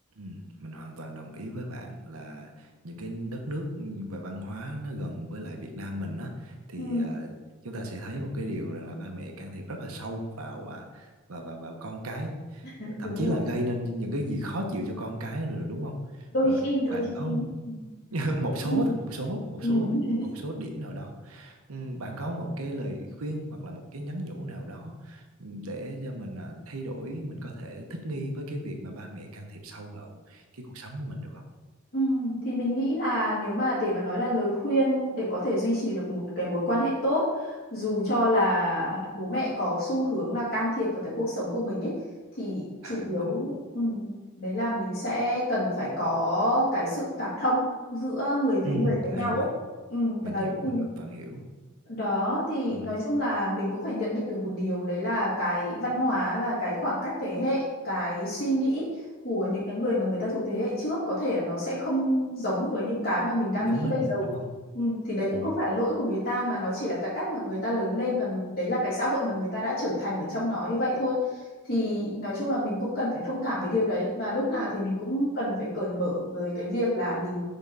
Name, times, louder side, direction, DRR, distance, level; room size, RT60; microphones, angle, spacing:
voice 1, 0.2-7.3 7.6-16.6 16.9-17.6 18.1-31.4 42.8-43.4 48.6-49.5 50.2-51.4 52.7-52.9 63.6-64.4 65.3-65.5, equal, 70° right, 3 dB, 1.0 m, -35 dB
voice 2, 6.8-7.1 12.8-13.4 16.3-17.4 18.7-18.8 19.6-20.3 31.9-41.9 42.4-44.1 44.4-49.5 49.9-50.9 51.9-58.9 59.2-64.3 64.7-77.4, equal, 45° left, -10 dB, 2.2 m, -28 dB
6.0 x 3.9 x 5.5 m, 1.3 s
head